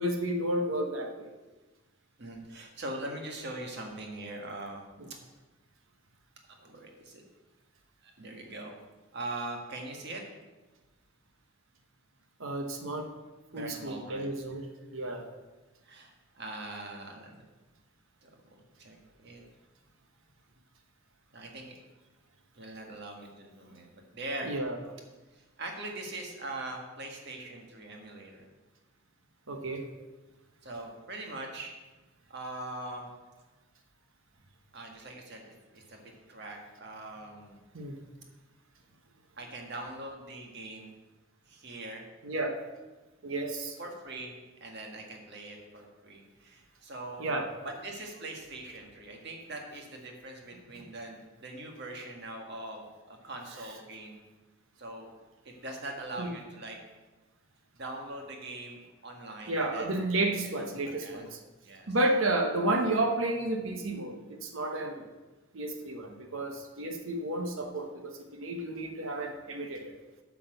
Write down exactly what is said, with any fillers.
because we don't work that way. Mhm. So let me just show you something here. Uh, where is it? There you go. Uh, can you see it? Uh, it's not full Very screen. Can you zoom it? Yeah. Uh, let me double check it. I think it will not allow me to zoom in, but there. Yeah. Actually, this is a PlayStation three emulator. Okay. So pretty much, uh, uh, just like I said, it's a bit cracked. Um, hmm. I can download the game here. Yeah. Yes. For free, and then I can play it for free. So yeah. But this is PlayStation three. I think that is the difference between the the new version now of a console game. So it does not allow hmm. you to like download the game online. Yeah, the latest ones, latest yeah. ones. Yeah. But uh, the one you're playing is a P C mode. It's not a P S three one because P S three won't support because if you need, you need to have an emulator.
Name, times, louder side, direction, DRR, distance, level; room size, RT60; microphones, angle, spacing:
voice 1, 0.0-1.3 5.0-5.1 12.4-13.1 13.5-15.3 24.4-24.8 29.5-29.9 37.7-38.0 42.2-42.6 43.2-43.8 47.2-47.5 50.7-50.8 56.2-56.3 59.5-61.4 61.9-65.1 65.5-69.9, right 1 dB, 70° right, 5 dB, 1.0 m, -32 dB
voice 2, 2.2-4.8 6.6-7.2 8.0-8.8 9.1-10.2 13.5-14.3 14.9-15.1 15.8-17.4 18.2-19.4 21.3-21.7 22.5-24.5 25.3-28.5 30.6-31.7 32.3-33.1 34.7-37.6 39.4-40.9 41.5-42.1 43.8-54.2 54.8-55.1 55.5-56.8 57.8-60.0 60.4-60.5 61.0-61.2 61.6-62.0, right 2 dB, 50° right, 2 dB, 1.8 m, -42 dB
8.5 x 5.9 x 7.9 m, 1.2 s
head